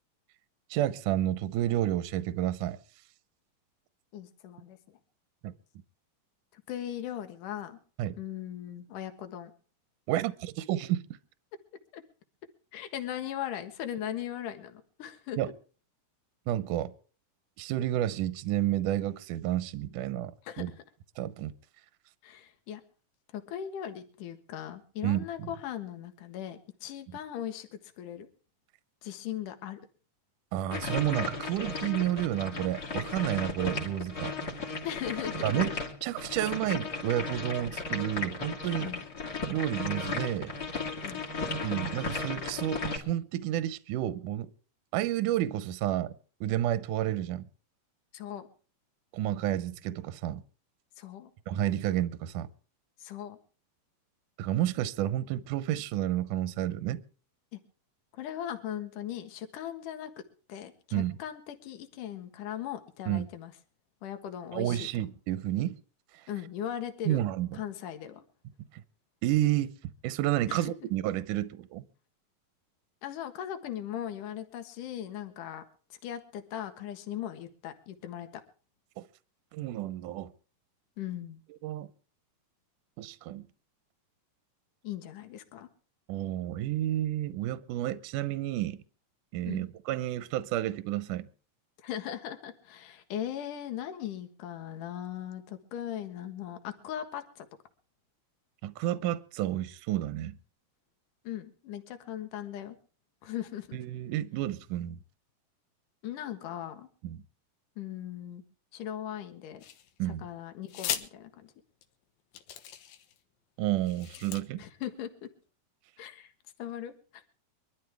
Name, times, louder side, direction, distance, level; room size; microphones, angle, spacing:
voice 1, 0.7-2.8 5.4-5.5 8.0-8.2 10.1-11.0 15.4-15.5 16.5-16.9 17.6-20.7 21.2-21.5 25.0-25.5 30.5-34.3 35.4-35.7 36.0-38.9 39.5-40.5 41.6-44.5 44.9-46.1 46.4-47.5 49.1-50.4 51.5-52.5 54.4-57.0 60.9-61.2 63.1-63.3 64.5-65.8 67.1-67.6 69.2-69.8 70.0-71.9 79.0-79.1 79.5-80.3 81.6-81.9 83.0-83.5 86.1-88.8 89.3-91.3 98.6-100.4 103.7-105.0 107.0-107.2 110.0-110.3 113.6-114.6, right 13 dB, 75° right, 2.2 m, -30 dB
voice 2, 4.1-5.0 6.5-7.8 8.2-9.5 11.9-12.0 12.7-15.4 20.5-20.6 22.2-22.8 23.3-28.3 29.0-29.8 34.8-35.7 38.8-39.0 41.0-41.2 48.1-48.5 51.0-51.3 53.0-53.4 57.5-57.6 58.1-60.1 60.5-63.5 64.0-65.0 66.3-67.2 67.5-68.2 70.5-70.6 73.0-75.6 76.0-78.4 81.0-81.4 84.8-85.7 89.4-89.7 91.8-97.5 101.2-102.8 103.2-103.8 106.0-106.9 107.8-108.4 108.7-109.6 110.0-111.5 114.6-115.3 116.0-116.3 116.6-117.2, left 10 dB, 70° left, 2.9 m, -39 dB
sound 1, 30.7-43.0, left 3 dB, 30° left, 3.0 m, -35 dB
sound 2, 109.6-110.1 110.7-111.1 111.8-111.9 112.3-113.2 113.8-114.4, left 10 dB, 90° left, 3.0 m, -37 dB
24.0 x 13.0 x 3.5 m
omnidirectional pair, 4.1 m